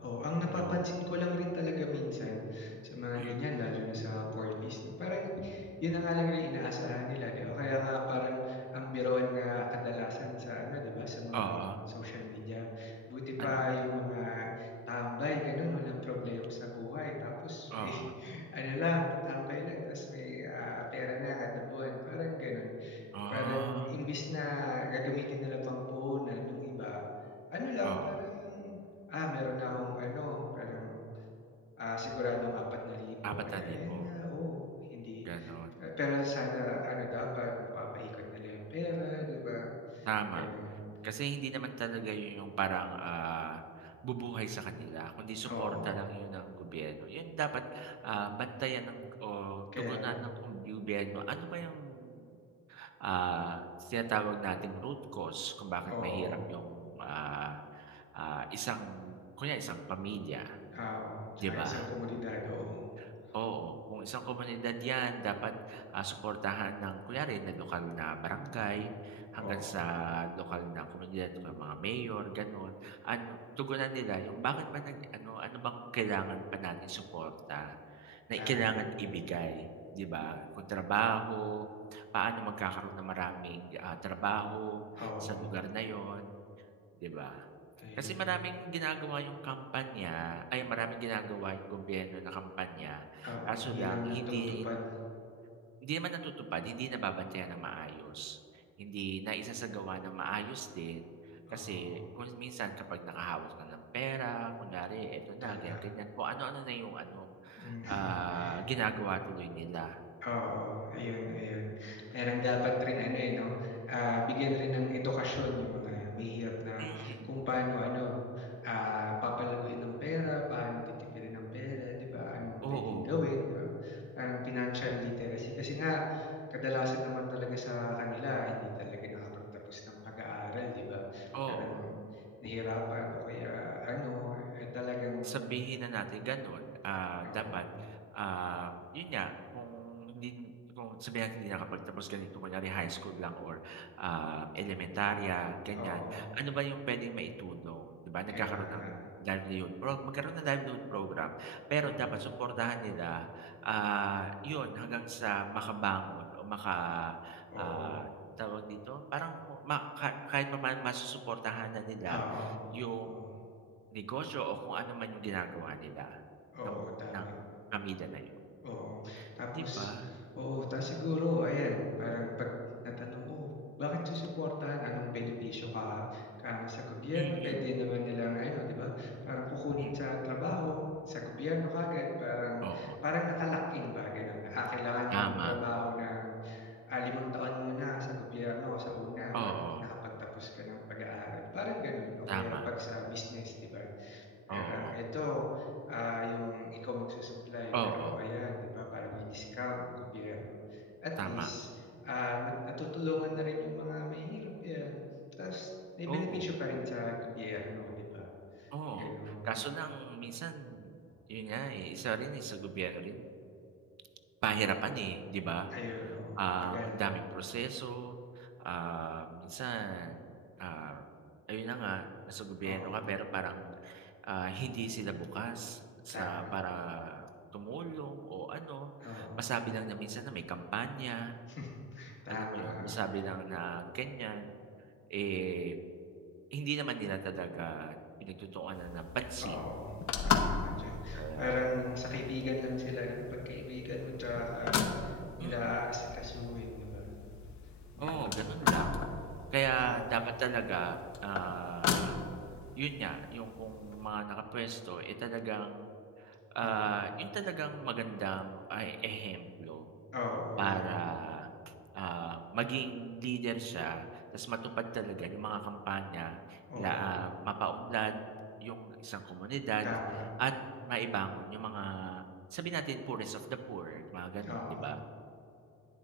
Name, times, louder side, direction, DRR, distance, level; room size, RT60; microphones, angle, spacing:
voice 1, 0.0-11.7 11.9-27.0 27.5-28.8 29.1-31.1 31.8-40.1 40.3-40.7 45.4-45.9 49.7-50.2 55.9-56.3 60.7-62.9 69.3-69.8 78.4-78.5 85.0-85.5 87.8-88.2 93.2-94.8 101.5-101.9 105.4-105.8 107.6-108.6 110.2-120.8 121.1-135.4 137.2-137.6 145.7-146.2 148.3-148.9 151.8-151.9 157.5-157.9 162.1-162.6 162.9-163.3 166.5-167.3 168.6-172.6 172.8-189.5 189.8-201.7 202.0-205.0 205.4-205.7 206.0-208.3 208.6-209.4 215.7-216.4 216.7-217.0 222.6-223.0 226.1-226.5 229.0-229.4 231.5-233.0 239.4-239.9 240.2-247.1 247.9-248.4 249.8-250.0 256.6-256.8 260.1-260.9 266.7-267.1 269.8-270.2 274.4-274.8, left 2 dB, 40° left, -2 dB, 1.8 m, -37 dB
voice 2, 0.5-0.8 3.1-3.4 11.3-11.8 13.4-13.6 17.7-18.1 23.1-24.0 27.8-28.2 33.2-34.1 35.2-35.7 40.1-40.5 41.0-52.3 52.7-60.6 61.4-61.9 63.0-79.7 79.9-86.3 87.0-87.5 88.0-94.7 95.8-98.4 98.8-110.0 116.8-117.4 122.6-123.1 131.3-131.8 135.2-158.1 158.4-163.5 163.9-166.2 166.6-167.4 167.7-168.4 169.1-170.1 177.1-177.7 179.8-179.9 182.6-183.0 185.1-185.6 189.3-189.9 192.3-192.7 194.5-195.0 197.7-198.2 201.2-201.5 206.1-206.5 208.7-211.0 211.3-213.2 214.4-221.1 221.5-227.3 227.5-231.4 232.3-234.6 235.1-235.8 236.5-239.6 241.1-241.6 245.4-245.6 248.0-249.0 249.5-252.2 252.8-255.9 256.2-259.9 260.6-268.3 268.6-269.9 270.4-272.2 272.5-275.0, right 8 dB, 65° right, 10 dB, 0.5 m, -38 dB
sound 1, 238.7-254.1, left 6 dB, 70° left, 0.7 m, -37 dB
9.9 x 7.4 x 2.5 m, 2.7 s
cardioid pair, 90°, 30 cm